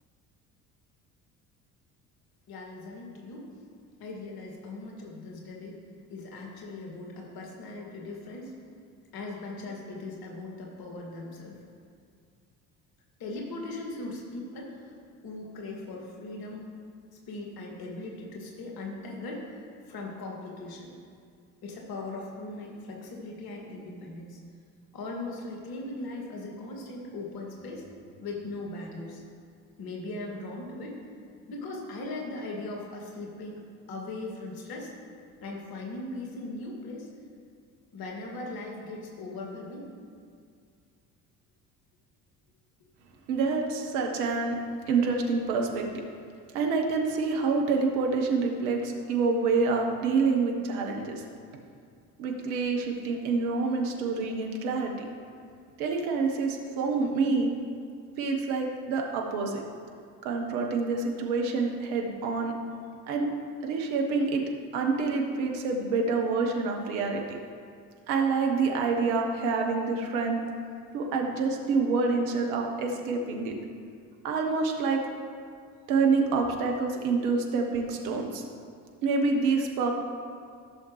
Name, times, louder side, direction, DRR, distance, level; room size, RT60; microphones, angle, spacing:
voice 1, 2.5-3.5 4.0-5.8 6.1-8.6 9.1-11.6 13.2-14.9 15.2-16.7 17.3-19.5 19.9-20.9 21.6-24.4 24.9-27.8 28.2-29.2 29.8-31.0 31.5-33.6 33.9-34.9 35.4-37.1 37.9-39.9, left 2 dB, 50° left, -1 dB, 2.2 m, -39 dB
voice 2, 43.3-44.6 44.9-45.9 46.5-51.2 52.2-54.9 55.8-57.5 58.2-59.6 60.2-62.5 63.1-63.3 63.6-64.4 64.7-67.4 68.1-70.4 70.9-73.6 74.2-75.0 75.9-78.4 79.0-79.9, right 4 dB, 65° right, 1 dB, 1.4 m, -27 dB
14.5 x 6.4 x 3.2 m, 2.3 s
figure-of-eight pair, 55°, 46 cm